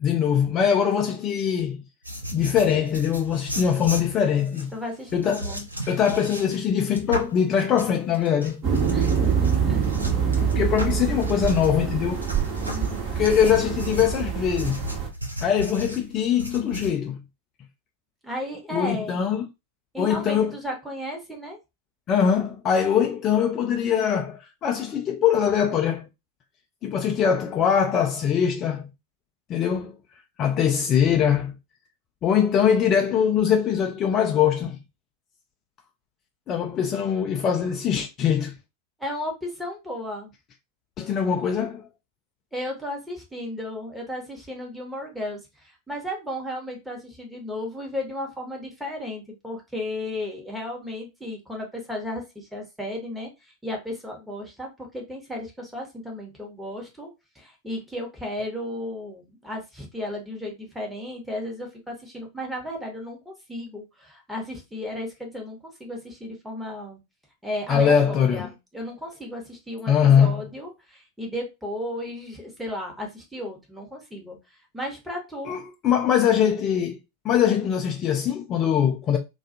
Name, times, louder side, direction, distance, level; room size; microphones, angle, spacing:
voice 1, 0.0-1.8 2.3-4.7 5.1-8.7 10.4-12.2 13.1-14.8 15.4-17.2 18.7-19.5 20.0-20.6 22.1-26.1 26.8-28.9 29.5-29.9 30.4-31.6 32.2-34.8 36.5-38.6 41.0-41.9 67.7-68.5 69.9-70.4 75.5-77.0 77.2-79.2, left 8 dB, 30° left, 0.3 m, -22 dB
sound 1, 2.0-11.7 12.2-16.9, right 1 dB, 85° right, 0.7 m, -35 dB
voice 2, 4.7-5.6 8.9-9.9 12.6-13.3 18.2-19.2 19.9-21.6 39.0-40.3 42.5-53.3 53.6-57.1 57.3-67.0 67.4-75.6, left 1 dB, 5° right, 0.9 m, -34 dB
sound 2, 8.6-15.1, right 7 dB, 40° right, 0.9 m, -25 dB
2.4 x 2.2 x 2.6 m
figure-of-eight pair, 90°, 0 cm